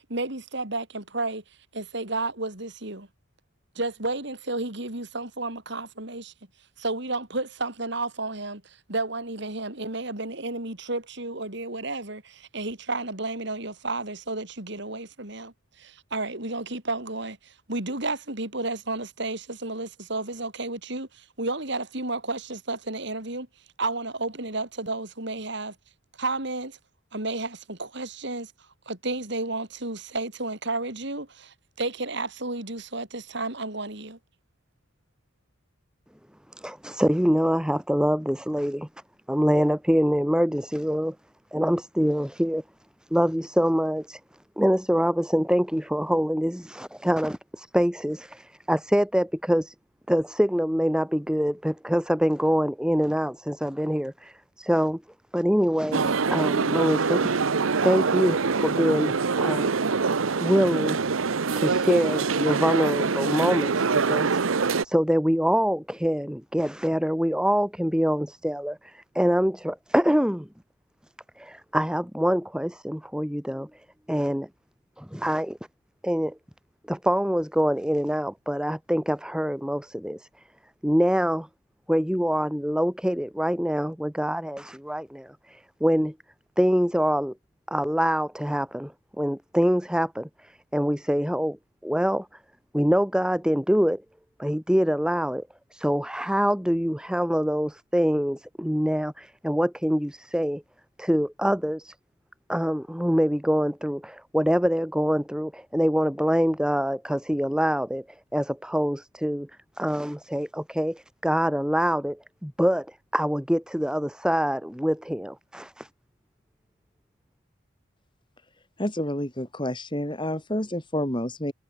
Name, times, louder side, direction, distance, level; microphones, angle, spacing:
voice 1, 0.1-1.4 1.7-3.1 3.8-6.3 6.8-23.5 23.8-25.7 26.2-26.8 27.1-28.5 28.9-34.2, right 2 dB, 60° right, 4.3 m, -32 dB
voice 2, 36.6-38.9 39.3-41.2 41.5-42.6 43.1-44.2 44.6-49.7 50.1-55.0 55.3-57.4 57.8-59.7 60.4-61.0 61.5-70.5 71.4-73.8 74.1-74.5 75.0-75.6 76.0-76.4 76.9-80.3 80.8-81.5 81.9-86.1 86.6-87.3 87.7-88.9 89.2-91.6 91.8-92.3 92.7-94.0 94.4-95.5 95.7-100.6 101.0-101.9 102.5-109.5 109.8-115.9, equal, 5° right, 2.1 m, -25 dB
sound 1, 55.9-64.8, right 4 dB, 85° right, 0.8 m, -24 dB
voice 3, 118.8-121.5, left 1 dB, 25° left, 7.2 m, -29 dB
head